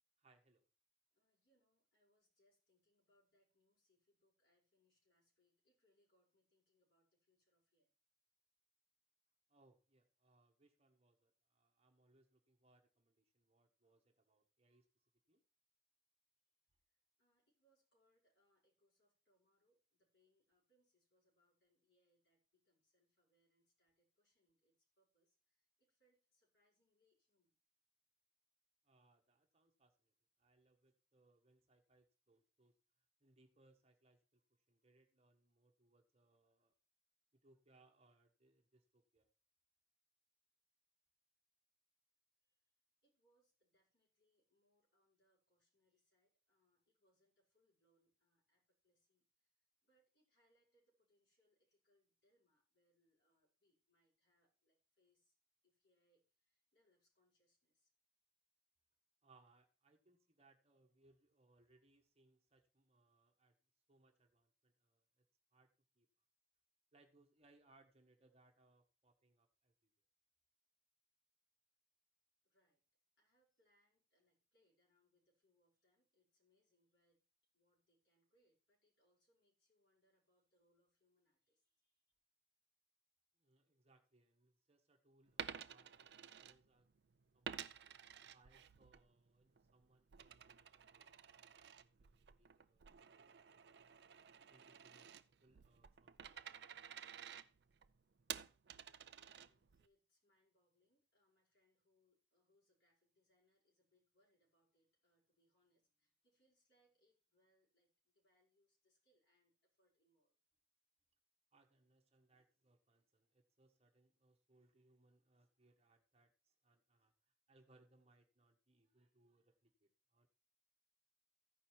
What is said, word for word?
Hi, hello. Uh, you know, I was just thinking about that new sci-fi book I finished last week. It really got me thinking about the future of A I. Oh, yeah. Uh, which one was it? Uh, I'm always looking for a recommendation. What was it about? A I specifically? Uh, it was called uh, Echoes of Tomorrow. The main uh, premises was about an A I that became self-aware and started questioning its purpose. It felt surprisingly human. Uh, that sounds fascinating. I love it uh, when sci-fi explores those deeper psychological questions. Did it learn more towards uh, utopia or dy- dystopia? It was definitely more on the cautionary side. Uh, it wasn't a full-blown uh, apocalypse, but it highlighted the potential ethical dilemma well uh, we might have like face if A I develops consciousness. Uh, I can see that uh, we're already seeing such mm, uh, at so much advancement. Uh, it's hard to keep like those A I art generator that are popping up everywhere. Right. I have planned uh, like played around with a few of them. It's amazing what what they can create, but it also makes you wonder about the role of human artists. Mm, exactly, and it's just a tool. Uh, but those are complex. Uh, if uh, someone can generate a great art, it can definitely uh, challenge our ability to think philosophical uh, from the beginning. It's mind-boggling. Uh, my friend who uh, who's a graphic designer is a bit worried about it. Uh, to be honest, he feels like it well like devalues the skill and effort involved. I can understand that uh, concern. It's a certain uh, soul to human uh, create art that's an uh, algorithm might not be able to replicate. Or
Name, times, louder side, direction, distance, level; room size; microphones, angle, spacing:
voice 1, 0.2-0.7 9.5-15.4 28.8-36.7 37.3-39.3 59.2-63.6 63.9-65.2 65.5-66.1 66.9-69.9 83.3-87.9 88.3-93.9 94.2-96.6 111.5-120.3, right 2 dB, 35° right, 1.3 m, -74 dB
voice 2, 1.1-7.9 16.9-27.6 42.4-55.4 55.6-57.9 72.4-72.8 73.2-77.3 77.5-82.0 99.3-110.4, equal, 60° left, 5.4 m, -82 dB
Coin (dropping), 85.3-87.0 87.4-89.0 89.4-99.9, right 8 dB, 60° right, 0.5 m, -52 dB
14.0 x 5.3 x 4.5 m
head